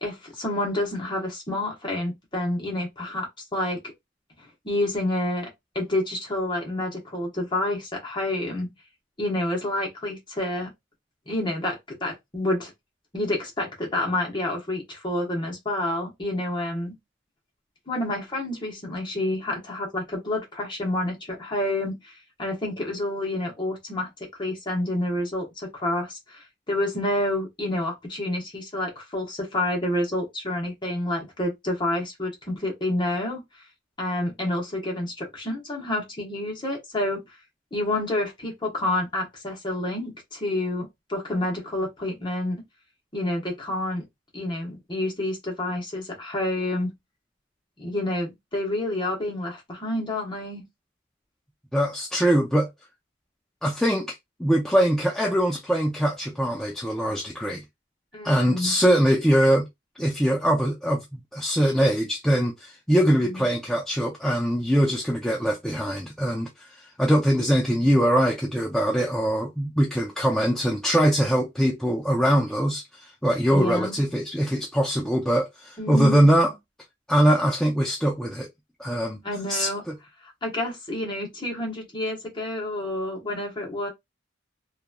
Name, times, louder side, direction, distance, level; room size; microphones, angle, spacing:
voice 1, 0.0-3.9 4.6-5.5 5.7-8.7 9.2-10.7 11.3-12.7 13.1-16.9 17.9-22.1 22.4-24.1 24.4-33.4 34.0-37.2 37.7-42.6 43.1-44.0 44.3-46.9 47.8-50.6 58.1-58.7 63.0-63.4 73.5-74.0 75.8-76.3 79.2-79.8 80.4-83.9, left 1 dB, 25° left, 1.0 m, -28 dB
voice 2, 51.7-52.7 53.6-57.6 58.2-59.7 60.0-61.0 61.3-66.7 67.0-76.5 77.1-78.5 78.8-79.2 79.5-79.7, equal, 5° left, 0.4 m, -22 dB
2.9 x 2.4 x 2.2 m
head